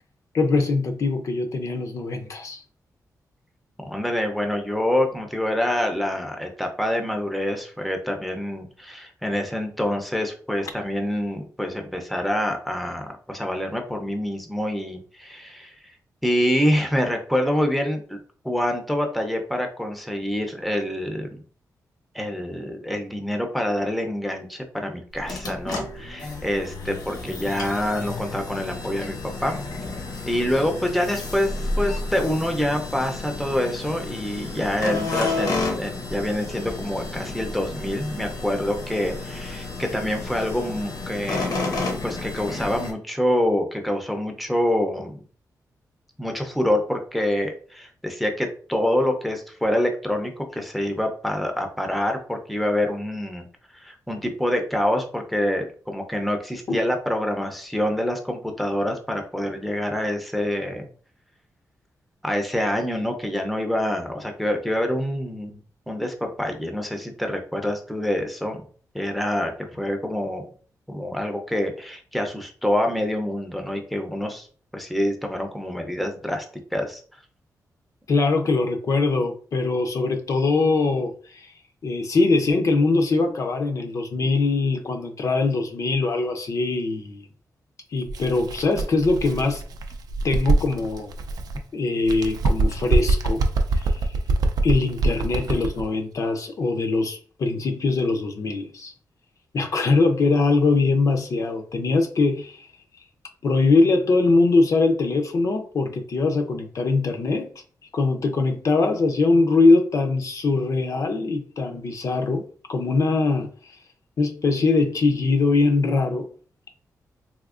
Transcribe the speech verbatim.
representativo que yo tenía en los noventas. Ándale, bueno, yo, como te digo, era la etapa de madurez, fue también en ese entonces, pues también, pues empezar a, a, pues a valerme por mí mismo y, y me recuerdo muy bien cuánto batallé para conseguir el, el, el dinero para dar el enganche para mi casa, ¿no? Este, porque ya no contaba con el apoyo de mi papá. Y luego, pues ya después, pues te- uno ya pasa todo eso y ya entras en, en- ya viene siendo como casi el dos mil. Me acuerdo que, que también fue algo mu- que, pues que causaba mucho, que causó mucho, mucho furor porque decía que todo lo que es- fuera electrónico que se iba a, pa- a parar porque iba a haber un, un tipo de caos porque como que no existía la programación de las computadoras para poder llegar a ese, a ese año, ¿no? Que ya no iba, o sea, que, iba que iba a haber un, un despapalle. No sé si te recuerdas tú de eso, que era, que fue como, como algo que, que asustó a medio mundo, ¿no? Y que unos, pues sí, tomaron como medidas drásticas. Claro que lo recuerdo, pero sobre todo, eh, sí, decían que el mundo se iba a acabar en el dos mil, cuando entrara el dos mil o algo así, y, y- pero ¿sabes qué es lo que más tengo como, eh, como fresco? El internet de los noventas o de los principios de los dos miles. Me acuerdo que era algo bien vaciado. Tenías que prohibirle a todo el mundo usar el teléfono porque te ibas a conectar a internet. Y cuando te conectabas hacía un ruido tan surreal y tan bizarro, como una especie de chillido bien raro.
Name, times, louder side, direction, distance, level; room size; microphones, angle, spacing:
voice 1, 0.3-2.6 56.7-56.8 78.1-81.5 81.8-87.2 87.9-89.6 90.2-91.1 91.7-93.4 93.8-94.0 94.6-98.9 99.5-102.7 103.4-107.5 107.9-112.4 112.7-113.5 114.2-116.3, left 3 dB, 55° left, 0.5 m, -22 dB
voice 2, 3.8-15.8 16.2-18.2 18.4-21.4 22.1-29.5 30.3-45.2 46.2-53.5 53.7-60.9 62.2-65.6 65.9-68.6 68.9-70.5 70.9-74.5 74.7-76.5 76.7-77.0, left 1 dB, ahead, 0.5 m, -26 dB
sound 1, 25.1-42.9, left 3 dB, 80° left, 0.8 m, -31 dB
Bird, 88.1-91.6 92.0-95.8, right 2 dB, 75° right, 0.4 m, -24 dB
3.5 x 2.7 x 2.4 m
wide cardioid pair, 120°, 7 cm